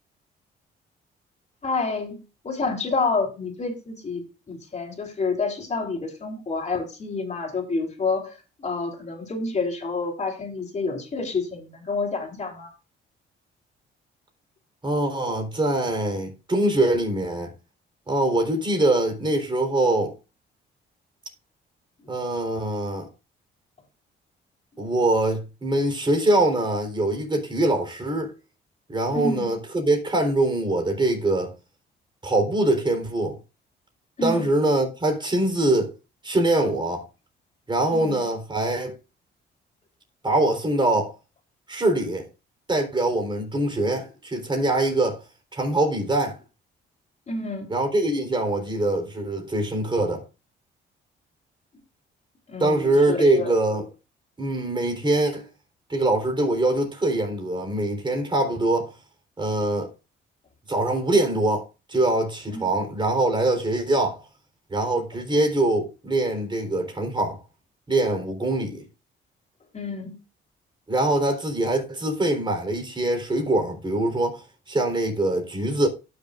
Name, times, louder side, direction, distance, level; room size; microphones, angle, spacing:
voice 1, 1.6-12.7 29.1-29.5 34.2-34.5 37.9-38.2 47.3-47.7 52.5-53.5 62.5-62.8 69.7-70.2, left 3 dB, 35° left, 3.6 m, -29 dB
voice 2, 14.8-17.5 18.1-20.1 22.1-23.1 24.8-28.3 28.9-31.5 32.2-33.4 34.2-35.9 36.2-37.0 37.7-39.0 40.2-41.1 41.7-42.3 42.7-45.2 45.5-46.4 47.7-50.2 52.6-53.8 54.4-55.5 55.9-58.9 59.4-59.9 60.7-61.6 61.9-64.2 64.7-67.4 67.9-68.9 70.9-75.9, right 2 dB, 25° right, 3.7 m, -23 dB
17.5 x 6.9 x 2.5 m
cardioid pair, 90°, 20 cm